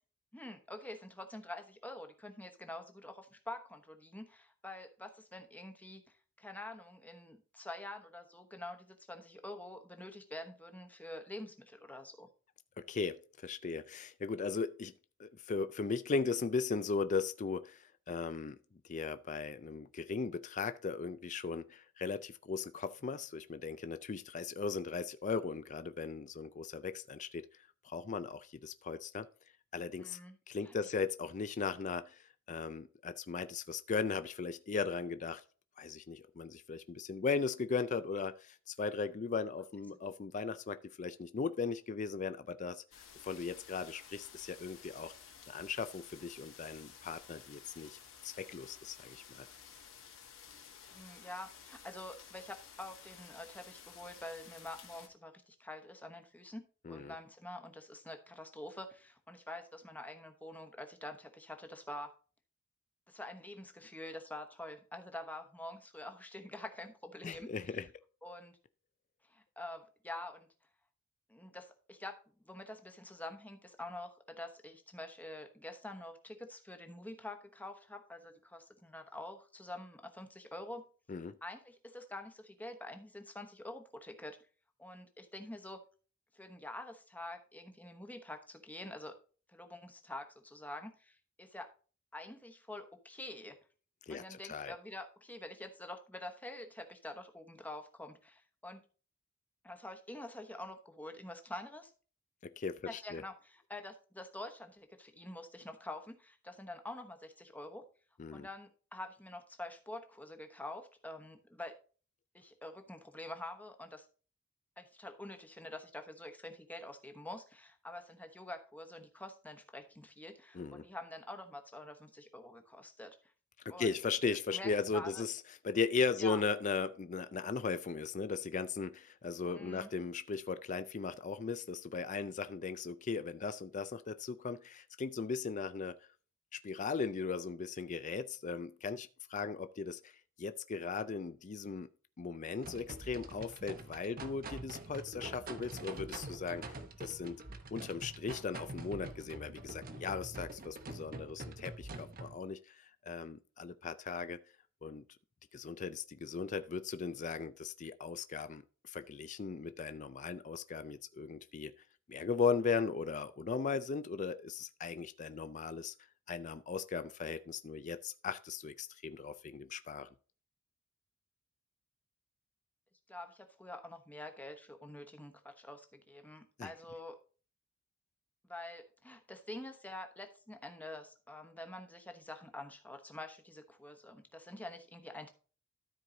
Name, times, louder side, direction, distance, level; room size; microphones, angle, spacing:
voice 1, 0.3-12.3 30.0-30.4 30.6-30.9 50.9-62.1 63.1-67.8 68.2-68.6 69.2-70.5 71.3-72.2 72.4-80.8 81.4-84.4 84.8-85.8 86.3-89.2 89.5-91.7 92.1-93.6 94.1-98.8 99.6-101.9 102.8-107.8 108.3-111.7 112.3-114.1 114.8-123.2 123.7-123.9 124.5-125.2 126.2-126.4 129.5-129.9 173.1-177.2 178.4-185.3, left 1 dB, 10° left, 1.0 m, -47 dB
voice 2, 12.8-14.9 15.2-18.6 18.9-29.3 29.7-30.2 30.5-35.4 35.8-45.1 45.5-49.5 56.8-57.1 67.2-67.9 81.1-81.4 94.1-94.7 102.4-103.2 108.2-108.5 120.5-120.8 123.8-135.9 136.5-141.9 142.2-147.4 147.7-154.4 154.8-155.0 155.5-161.7 162.1-165.9 166.3-170.1 176.6-176.7, left 5 dB, 35° left, 0.4 m, -37 dB
sound 1, 42.9-55.1, left 7 dB, 65° left, 1.9 m, -54 dB
sound 2, 142.6-152.3, right 2 dB, 40° right, 0.9 m, -46 dB
13.0 x 4.7 x 3.8 m
head